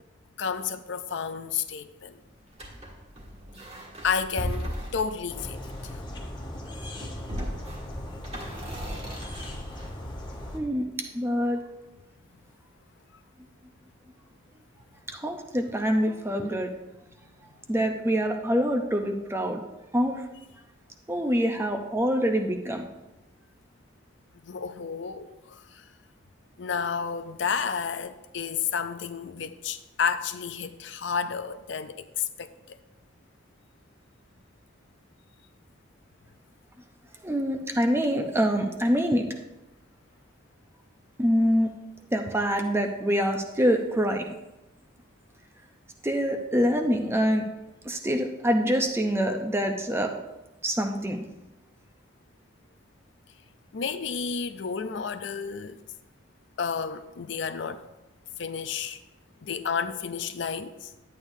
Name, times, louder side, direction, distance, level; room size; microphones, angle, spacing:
voice 1, 0.4-2.2 4.0-6.0 24.4-25.9 26.6-32.8 53.7-55.8 56.6-57.9 58.4-59.0 59.4-60.9, left 6 dB, 65° left, 0.5 m, -31 dB
sound 1, 2.4-6.2 6.8-9.9, equal, 30° right, 1.6 m, -37 dB
sound 2, 5.3-10.6, left 1 dB, 25° left, 1.0 m, -38 dB
voice 2, 10.5-11.6 15.1-16.7 17.7-19.6 19.9-20.2 21.1-22.9 37.2-39.3 41.2-41.7 42.1-44.2 46.0-47.4 47.8-50.1 50.6-51.2, equal, 10° right, 0.6 m, -25 dB
11.0 x 8.7 x 2.7 m
head